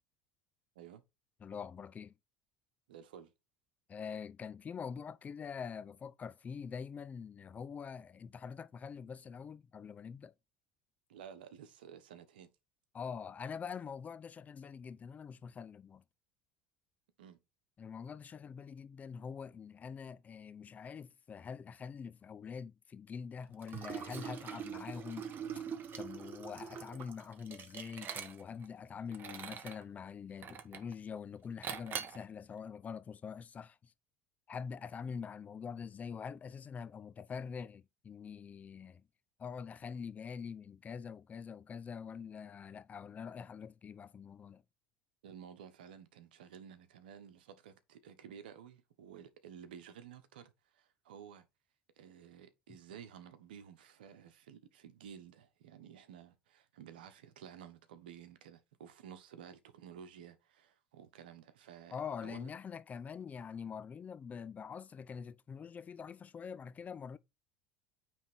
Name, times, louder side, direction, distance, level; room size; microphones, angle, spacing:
voice 1, 1.4-2.1 3.9-10.3 12.9-16.0 17.8-25.6 26.0-33.9 34.5-39.0 39.4-44.6 61.9-67.2, left 6 dB, 30° left, 0.7 m, -45 dB
voice 2, 2.9-3.3 11.1-12.5 17.2-17.4 45.2-51.4 52.0-62.0 62.2-62.5, right 8 dB, 85° right, 1.3 m, -53 dB
Liquid, 23.6-28.6 29.1-29.8 30.4-30.9 31.6-32.2, right 7 dB, 45° right, 1.5 m, -43 dB
9.1 x 3.6 x 4.5 m
hypercardioid pair, 85°, 5 cm